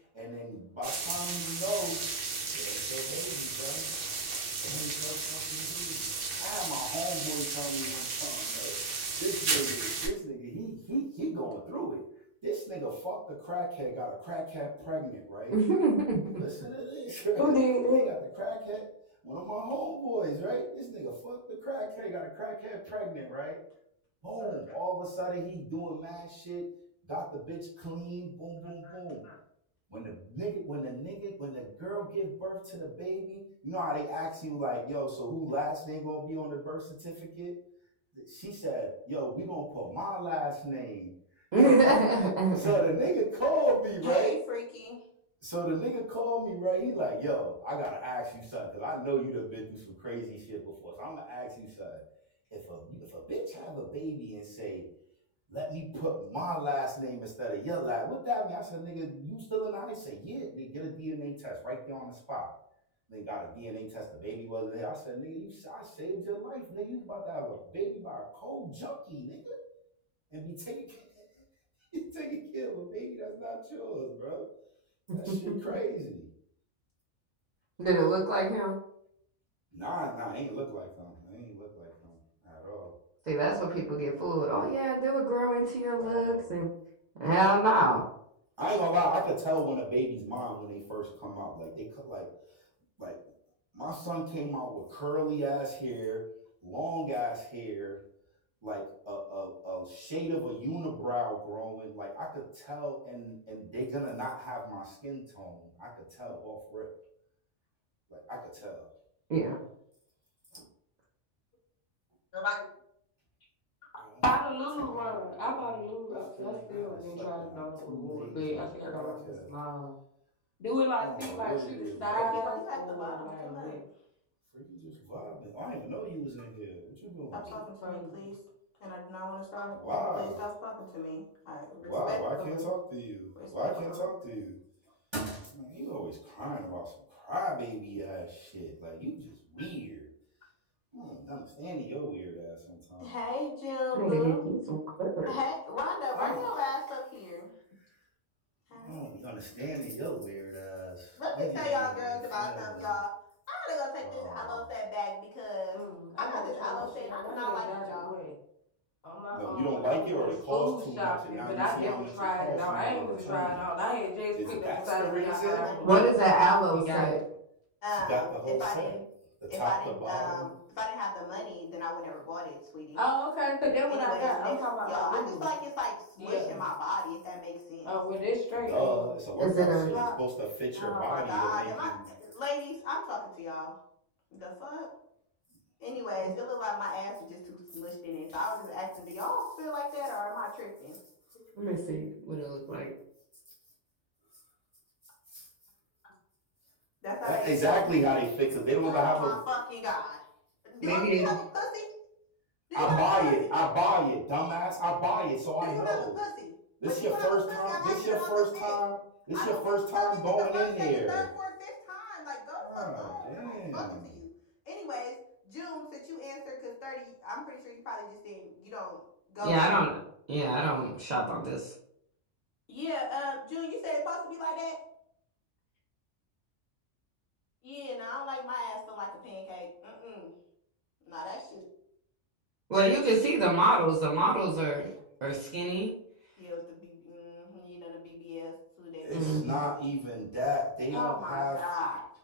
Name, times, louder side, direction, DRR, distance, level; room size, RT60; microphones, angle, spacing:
voice 1, 0.1-2.0 2.5-3.9 4.6-12.0 12.4-15.5 16.4-17.4 17.9-18.9 19.2-23.6 24.2-26.6 27.0-29.2 29.9-37.5 38.1-41.1 41.6-42.0 42.5-44.3 45.4-52.0 52.5-54.8 55.5-62.5 63.1-69.6 70.3-71.2 71.9-74.4 75.1-76.3 79.7-82.2 82.4-82.9 86.0-86.5 88.6-92.3 93.0-93.2 93.7-96.2 96.6-98.0 98.6-106.9 108.1-108.8 110.5-110.6 114.0-114.2 114.8-115.2 115.5-115.8 116.4-118.6 118.9-119.5 121.0-122.3 124.5-127.4 129.7-130.4 131.8-134.5 135.1-140.1 140.9-143.1 146.1-146.5 148.8-152.9 154.0-154.4 159.3-162.1 162.4-163.7 164.3-165.7 167.9-169.0 169.4-170.5 178.7-182.1 197.2-199.4 202.7-206.2 206.8-209.0 209.3-211.2 212.6-214.1 239.0-241.6, right 1 dB, 30° right, -7 dB, 0.7 m, -34 dB
sound 1, 0.8-10.1, right 4 dB, 90° right, 1.0 m, -34 dB
voice 2, 15.5-16.4 41.5-42.7 75.1-75.5 77.8-78.8 83.3-86.7 87.2-88.0 109.3-109.6 143.9-145.3 165.8-167.2 179.4-179.9 191.6-192.9 200.8-201.2 202.9-203.0 219.4-219.9 220.3-221.7 232.7-234.9 235.2-235.9 239.1-239.6, right 2 dB, 65° right, -5 dB, 0.4 m, -27 dB
voice 3, 17.4-18.1 24.4-24.5 28.6-29.3 106.2-106.3 112.3-112.6 114.2-119.9 120.6-123.8 127.5-128.1 155.7-158.3 159.0-164.6 164.9-166.0 166.7-167.2 172.9-175.5 176.2-176.6 177.8-179.1, left 1 dB, 65° left, -3 dB, 0.8 m, -33 dB
voice 4, 44.0-45.0 122.1-123.8 127.3-128.4 128.8-132.7 133.4-134.1 143.0-144.4 145.3-147.5 148.7-149.2 151.2-153.1 153.5-155.8 156.2-158.1 164.4-165.9 166.2-166.5 167.8-168.3 168.6-169.0 169.5-173.0 173.9-174.5 174.9-177.9 179.9-180.2 180.8-183.7 184.3-184.9 185.8-191.0 197.0-197.7 198.8-200.2 200.6-201.9 202.7-203.3 205.6-206.5 206.8-208.8 209.3-210.2 210.5-214.3 214.7-215.1 215.4-219.0 219.3-219.8 222.7-224.8 227.6-230.3 231.1-231.6 236.4-239.4 240.9-242.0, left 2 dB, 85° left, -4 dB, 1.0 m, -36 dB
2.5 x 2.2 x 2.2 m, 0.68 s
omnidirectional pair, 1.3 m